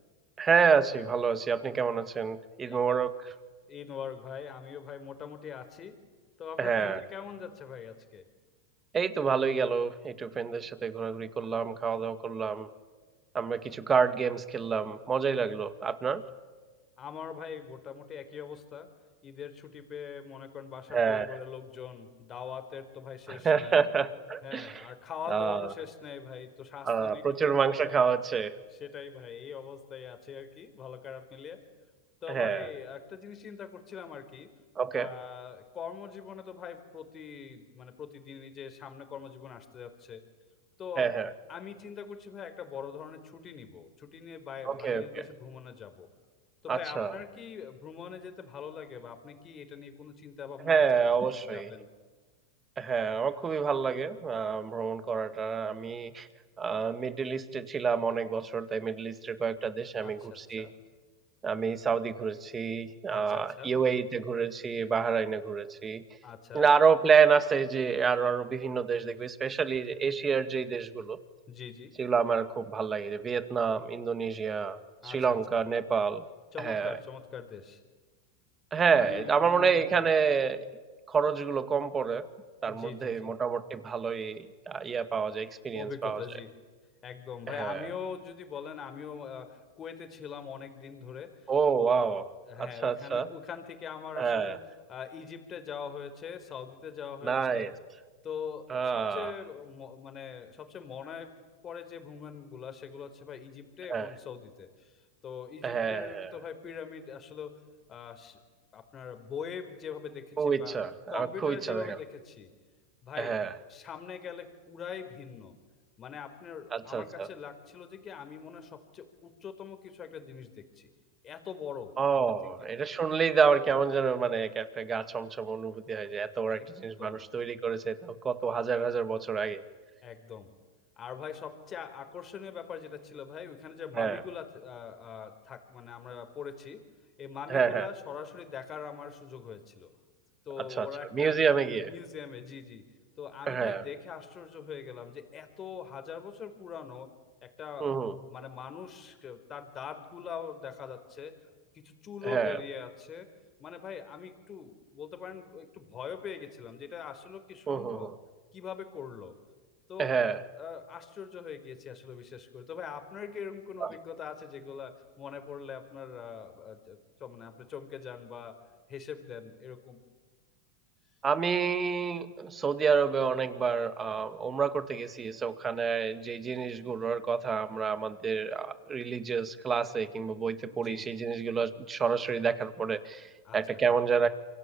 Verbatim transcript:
হ্যাঁ, আছি, ভালো আছি। আপনি কেমন আছেন? ঈদ মোবারক। ঈদ মোবারক ভাই। আমিও ভাই মোটামুটি আছি। তো আপনার হ্যাঁ, দিনটা কেমন যাচ্ছে ভাই আজকে? এই তো ভালোই গেল। একটু ফ্রেন্ডদের সাথে ঘোরাঘুরি করলাম, খাওয়া-দাওয়া করলাম। আমরা কিছু কার্ড গেমস খেললাম। মজাই লাগলো। আপনার? আমার ভাই মোটামুটি একই অবস্থা। ঈদের ছুটি পেয়ে মনে করেন বাসার হ্যাঁ। পরিবারের লোকজন, দাওয়াতের তো ভাই শেষ নাই। হ্যাঁ, আর আ খাওয়া-দাওয়ারও শেষ নাই ভাই। তো আ স্বাস্থ্য নিয়ে একটু প্রচুর মাংস খাওয়া হচ্ছে। সেটাই ভাই, এই অবস্থায় আছি আরকি ভালো খারাপ মিলিয়ে। তো ভাই হ্যাঁ, একটা জিনিস চিন্তা করছিলাম আরকি। ওকে। আ কর্মজীবনে তো ভাই প্রতি মানে প্রতিদিনই যে সামনে কর্মজীবন আসতে যাচ্ছে। তো হ্যাঁ, হ্যাঁ। আমি চিন্তা করছি ভাই একটা বড় ধরনের ছুটি নিবো। ছুটি নিয়ে বাই ওকে, বাহিরের ওকে। দেশে ভ্রমণে যাবো। তো ভাই আচ্ছা। আপনার কি ভ্রমণে যেতে ভালো লাগে বা আপনি কি এটা নিয়ে কোনো চিন্তা ভাবনা হ্যাঁ, করছেন কিনা যদি অবশ্যই। যাবেন? হ্যাঁ, আমার খুবই ভাল লাগে আ ভ্রমণ করাটা। আমি আ মিডল ইস্টে ছিলাম অনেক বছর। তাই মিডল ইস্টের কয়েকটা দেশে আমি আচ্ছা, ঘুরছি। আচ্ছা। আমি সৌদি ঘুরেছি, আ আচ্ছা, আচ্ছা। ইউ এ ই তে ঘুরেছি, বাহরাইনে ঘুরেছি। আচ্ছা। কিন্তু আরো প্ল্যান আছে যে আরো, আরো বিভিন্ন দেশ দেখব। স্পেশালি এশিয়ার যেই দেশগুলো, জি, জি। সেগুলো আমার খুব ভাল লাগে। যে ভিয়েতনাম, ইন্দোনেশিয়া, আচ্ছা, আচ্ছা। শ্রীলঙ্কা, নেপাল। হ্যাঁ, চমৎকার, চমৎকার দেশ। হ্যাঁ, আমার মনে হয় এখানে খরচগুলো কম পড়ে। তার জি, মধ্যে জি, জি। মোটামুটি ভালোই আ ইয়া পাওয়া যায়, এক্সপেরিয়েন্স পাওয়া অভিজ্ঞতা যায়। জি। একদম। ভাই হ্যাঁ। আমিও যদি বলেন আমিও আ কুয়েতে ছিলাম অনেকদিন ধরে। ও তো ওয়াও! হ্যাঁ, আচ্ছা, আচ্ছা। ওইখানে ওখান থেকে আমার হ্যাঁ, আসলে আ ইজিপ্টে যাওয়া হয়েছে, সউদিতে যাওয়া হয়েছে। নাইস। তো আ সবচেয়ে ম মানে সবচেয়ে মনে পড়ে যে ভ্রমণগুলা সেগুলো হচ্ছে ভাই ইজিপ্টে এবং হ্যাঁ, সউদিতে। তো ইজিপ্টের হ্যাঁ, তো ভাই পিরামিড আসলেও আ সি আপনার বইয়ে যেভাবে দেখেছি খুব বা ইচ্ছা। আমার খুব কম্পিউটারে ইচ্ছা যেভাবে দেখেন। দেখেছি, ভাই হ্যাঁ, সামনে গেলে পুরাই ভিন্ন। মানে আপনার আচ্ছা, আমার আচ্ছা। কাছে লাগছিল যে কি আমি মনে হয় সবচেয়ে উচ্চতম কিছু একটা জিনিস দেখছি। এত বড় ও! মাথা থেকে। এটা শুনলেই তো আমার কেমন যেন মানে একটা গা ছমছম অনুভূতি হয় যে এত বড় একটা জিনিস একদম, মানুষ তৈরি করেছে তাও কত হাজার, হাজার বছর আগে। একদম। আর ভাই সবচেয়ে আকর্ষণীয় ব্যাপার যেটা ছিল ভাই ওইখানে যে হ্যাঁ, মামিগুলা থ আ আ থাক মানে আমরা পড়েছি, এই হ্যাঁ, মামিগুলা হ্যাঁ। সরাসরি দেখার আমার সুযোগ হয়েছিল। তো আচ্ছা, ওরা আচ্ছা। একটা মিউজিয়ামে গিয়ে? মিউজিয়ামে জি, জি। তো আমি ভাই হ্যাঁ। দেখে আশ্চর্য হয়ে গেলাম যে এত হাজার বছর পুরানো একটা হুম, হুম। মানে মানুষ কে তার দাঁতগুলাও দেখা যাচ্ছে। কিছু চুলও হ্যাঁ, বেরিয়ে আছে। মানে ভাই আমি একটু বলতে পারেন একটু ভয়ও পেয়ে গেছিলাম যে এটা আসলেও কি হুম, হুম, সম্ভব? হুম। কিভাবে করল? তো হ্যাঁ। আ আশ্চর্য হয়ে গিয়েছি আসলে বিশেষ করে। তবে আপনার কি এরকম কোনো বাহ! অভিজ্ঞতা আছে যেগুলা মনে পড়লে আপনার আ আ চ মানে আপনি চমকে যান বা হেসে দেন এরকম? আমি সৌদি আরবে অনেকবার আ উমরা করতে গেছি। সো ওখানে যে জিনিসগুলোর কথা আমরা আমাদের আ রিলিজিয়াস ক্লাসে কিংবা বইতে পড়ি, জি। সেই জিনিসগুলো সরাসরি দেখার পরে একটা আচ্ছা, আচ্ছা। কেমন যেন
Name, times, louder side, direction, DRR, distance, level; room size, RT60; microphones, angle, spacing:
voice 1, 0.4-3.3 6.6-7.0 8.9-12.7 13.3-16.2 20.9-21.3 23.3-24.9 25.3-25.7 26.9-28.6 32.3-32.7 34.8-35.1 41.0-41.3 44.7-45.2 46.7-47.1 50.7-51.7 52.8-56.3 56.6-60.7 61.4-66.0 66.5-71.2 72.0-76.2 76.6-77.0 78.7-80.7 81.1-82.3 82.6-86.2 87.5-87.9 91.5-92.2 92.6-93.3 94.2-94.6 97.2-97.7 98.7-99.3 103.9-104.1 105.6-106.3 110.4-112.0 113.2-113.5 116.7-117.3 122.0-129.6 134.0-134.2 137.5-137.9 140.8-140.9 141.1-141.9 143.5-143.8 147.8-148.2 152.3-152.6 157.7-158.2 160.0-160.4 163.8-163.9 171.2-184.3, right 6 dB, 20° right, 11 dB, 2.1 m, -28 dB
voice 2, 3.7-6.0 6.4-8.3 17.0-18.9 19.2-23.8 24.4-27.6 28.7-31.6 32.2-34.5 34.9-40.2 40.8-41.1 41.5-46.1 46.6-51.9 60.0-60.7 63.1-63.7 66.2-66.7 71.5-71.9 75.0-75.6 76.5-77.8 78.9-80.1 82.6-83.3 85.7-86.5 87.0-91.5 91.8-92.1 92.4-94.6 94.9-97.7 98.2-101.3 101.6-104.9 105.2-107.6 107.9-108.4 108.7-110.8 111.1-112.5 113.0-113.4 113.7-115.5 116.0-120.9 121.2-122.3 126.5-126.7 127.0-127.2 130.0-130.5 131.0-136.8 137.2-139.9 140.4-141.4 141.7-142.9 143.2-147.1 147.4-147.9 148.3-151.4 151.7-153.3 153.6-158.1 158.5-159.3 159.9-160.1 160.5-168.6 168.9-170.0 180.7-181.0 183.4-183.8, left 7 dB, 30° left, 8 dB, 4.6 m, -43 dB
28.0 x 24.5 x 8.7 m, 1.3 s
hypercardioid pair, 110°, 0 cm